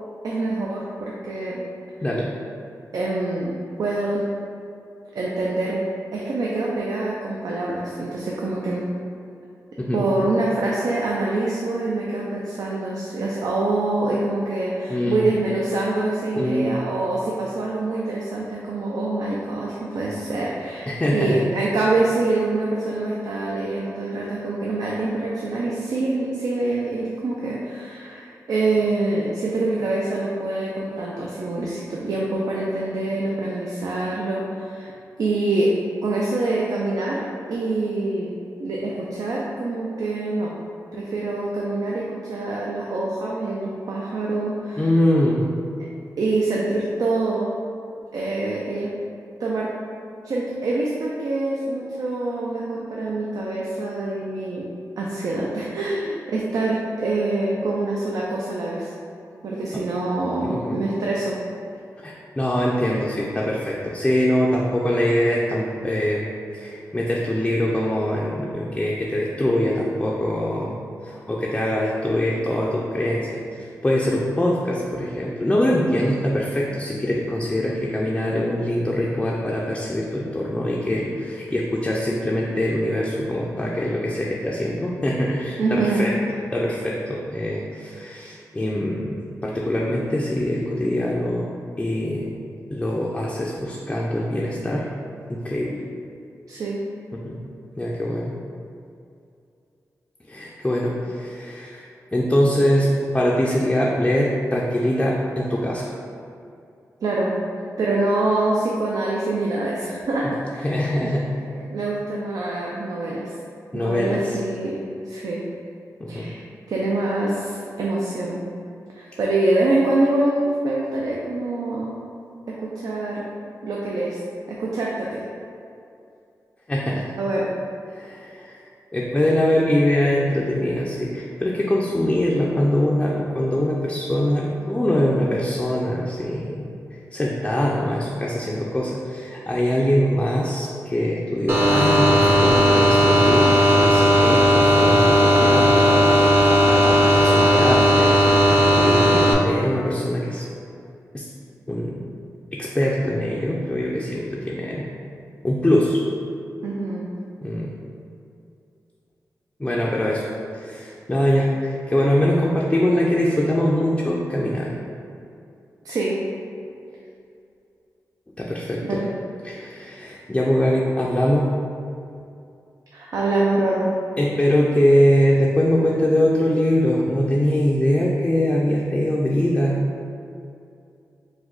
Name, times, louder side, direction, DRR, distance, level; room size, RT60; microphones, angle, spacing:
voice 1, 0.2-1.7 2.9-3.5 3.8-4.3 5.1-5.8 6.1-8.9 9.9-34.9 35.2-35.7 36.0-38.3 38.6-40.5 40.9-44.9 46.2-47.6 48.1-48.9 49.4-49.7 50.2-54.7 55.0-58.9 59.4-61.3 85.6-86.1 96.5-96.8 107.0-107.4 107.8-110.7 111.0-111.1 111.7-113.3 113.7-114.8 115.1-115.4 116.1-116.4 116.7-118.4 118.9-122.0 122.5-123.2 123.6-124.2 124.5-125.2 127.2-127.5 156.6-157.1 165.8-166.2 168.9-169.1 172.9-173.9, right 2 dB, 75° right, -4 dB, 0.4 m, -25 dB
voice 2, 14.9-15.3 16.4-16.7 20.9-21.4 44.8-45.5 59.7-59.8 60.4-60.8 62.0-66.3 66.5-70.7 71.0-73.4 73.8-86.1 86.5-91.5 91.8-92.3 92.7-94.9 95.3-95.8 97.1-97.4 97.8-98.3 100.3-101.9 102.1-105.9 110.6-111.3 113.7-114.4 116.0-116.3 126.7-127.0 127.9-128.5 128.9-136.7 137.1-150.4 151.1-151.3 151.7-152.1 152.5-154.9 155.4-156.0 157.4-157.7 159.6-160.3 160.5-164.7 168.4-169.0 169.4-171.5 174.2-179.8, left 1 dB, 15° left, -4 dB, 0.4 m, -23 dB
sound 1, 141.5-149.3, equal, 35° right, 0.7 m, -16 dB
4.8 x 2.2 x 3.8 m, 2.5 s
wide cardioid pair, 95°, 6 cm